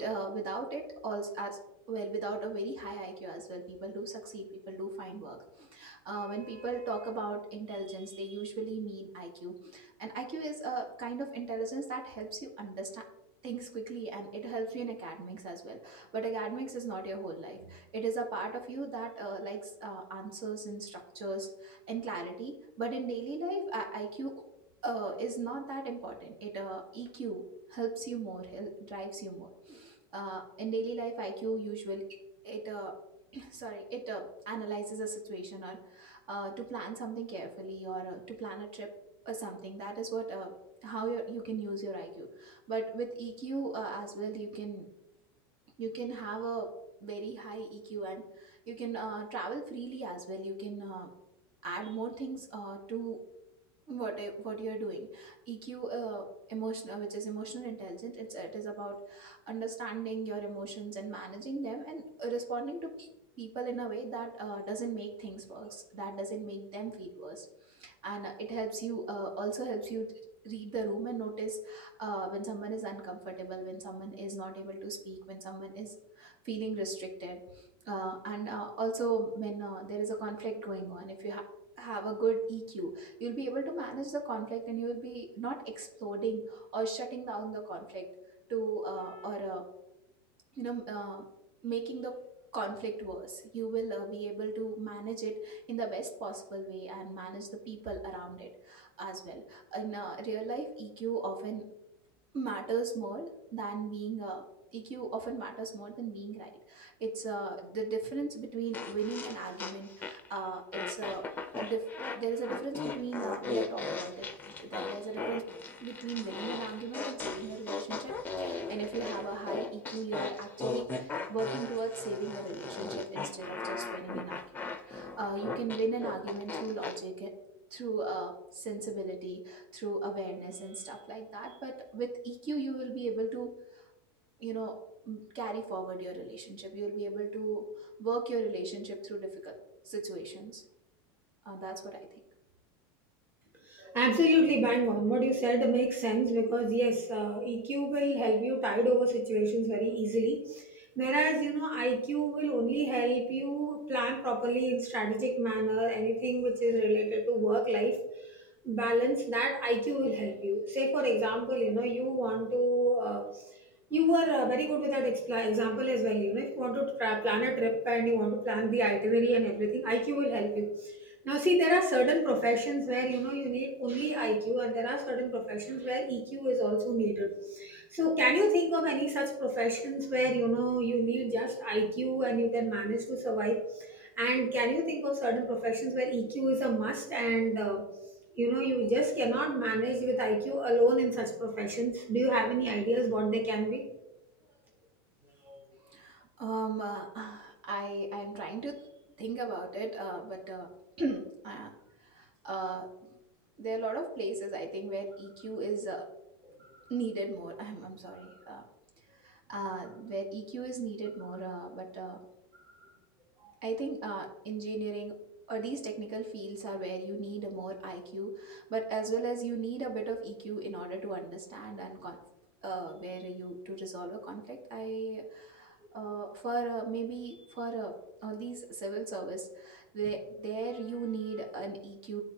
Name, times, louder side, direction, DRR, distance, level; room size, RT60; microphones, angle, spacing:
voice 1, 0.0-1.6 1.9-13.0 13.4-24.4 24.8-27.4 27.7-32.0 32.4-32.9 33.3-38.9 39.2-40.5 40.8-44.9 45.8-46.7 47.0-51.1 51.6-53.2 53.9-63.1 63.4-70.1 70.4-81.4 81.8-88.0 88.5-89.7 90.5-91.3 91.6-92.1 92.5-101.6 102.3-104.4 104.7-111.2 111.6-111.9 112.1-114.3 114.6-115.4 115.8-124.4 124.9-127.3 127.7-133.8 134.4-134.7 135.0-139.5 139.8-140.6 141.4-142.0 195.9-198.9 199.2-200.7 201.0-201.7 202.0-203.2 203.6-206.1 206.6-208.6 209.2-212.2 212.5-213.0 213.6-215.1 215.5-222.2 222.6-227.9 228.2-232.2, right 3 dB, 45° right, 1 dB, 1.5 m, -37 dB
sound 1, 108.7-110.3 110.7-127.0, left 4 dB, 15° left, 0.6 m, -38 dB
voice 2, 143.7-157.9 158.6-163.4 163.9-170.9 171.2-187.8 188.3-193.8 195.4-195.6 225.8-225.9, right 1 dB, 15° right, -1 dB, 1.3 m, -29 dB
9.8 x 3.7 x 2.9 m, 0.89 s
supercardioid pair, 120°, 13 cm